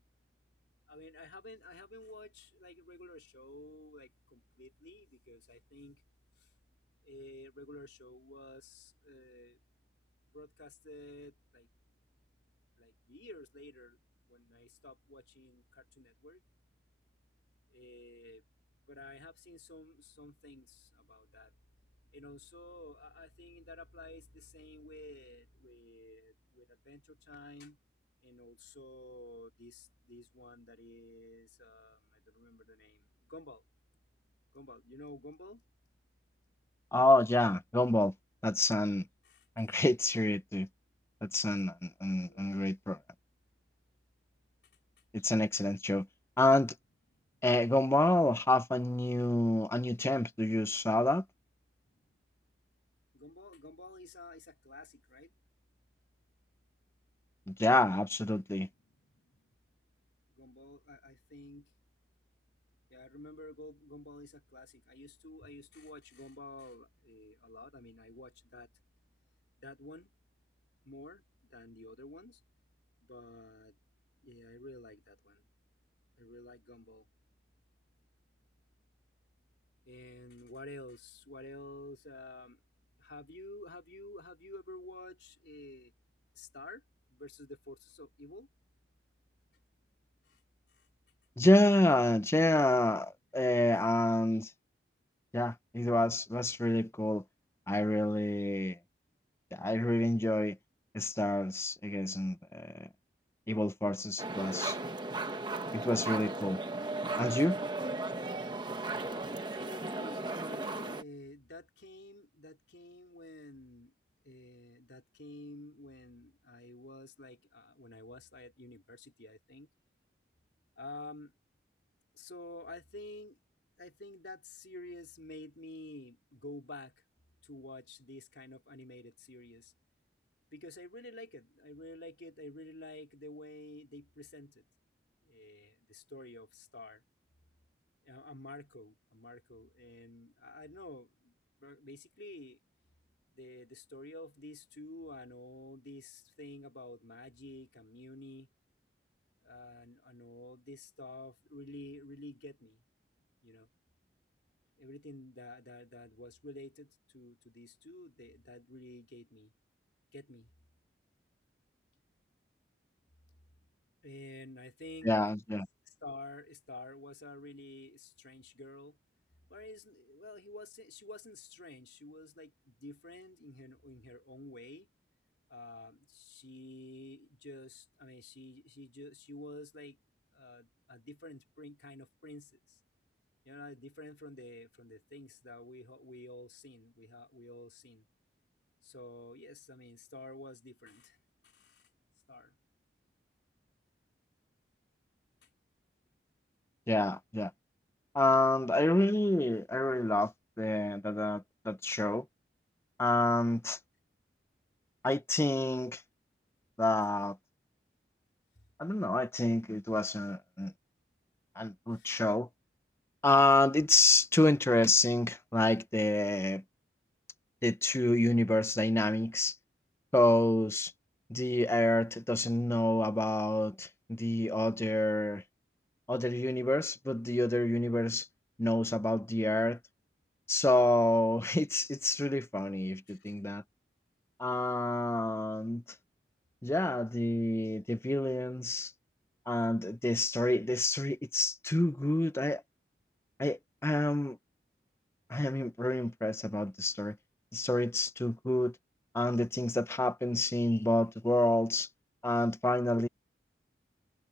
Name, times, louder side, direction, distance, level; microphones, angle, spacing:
voice 1, 0.9-6.0 6.4-6.5 7.0-9.6 10.3-11.7 12.8-14.0 14.3-16.4 17.7-18.4 18.9-21.5 22.1-27.8 28.2-33.6 34.5-35.6 39.2-39.8 42.3-42.5 47.1-47.2 51.9-52.2 53.1-55.3 58.4-59.5 60.4-61.7 62.9-68.7 69.6-70.1 70.8-71.2 71.5-72.4 73.0-73.8 74.2-75.4 76.2-77.1 79.9-82.6 83.0-85.9 86.3-86.8 87.1-88.5 90.3-90.4 90.7-90.9 109.5-113.9 114.2-119.7 120.8-121.3 122.1-123.4 123.8-126.9 127.4-129.7 130.5-134.6 135.2-137.0 138.0-142.6 143.3-148.5 149.4-152.8 153.4-153.7 154.8-159.5 160.1-160.5 164.0-165.2 165.9-169.0 169.5-174.9 175.5-180.0 180.3-182.8 183.4-188.0 188.8-191.2 191.4-191.9 192.3-192.6 195.4-195.5 208.6-208.7 211.9-212.1 233.1-233.3, left 2 dB, 75° left, 3.9 m, -50 dB
voice 2, 36.9-38.1 38.4-39.1 39.6-40.7 41.2-43.0 45.1-46.1 46.4-46.7 47.4-51.2 57.5-58.7 91.4-94.5 95.3-97.2 97.7-98.8 99.5-100.6 100.9-102.9 103.5-104.8 105.7-106.6 107.2-107.6 165.0-165.7 196.9-197.5 198.1-202.3 203.0-203.8 205.0-206.0 206.8-207.4 208.8-210.7 211.6-212.5 213.2-216.6 217.6-219.6 220.1-220.9 221.3-225.4 226.1-228.3 228.6-229.8 230.5-233.6 234.4-235.8 236.6-238.9 239.5-242.6 243.4-244.4 245.3-247.2 247.5-248.8 249.1-251.9 252.2-253.1, left 1 dB, 15° left, 0.6 m, -28 dB
sound 1, 104.2-111.0, right 2 dB, 25° right, 1.2 m, -36 dB
head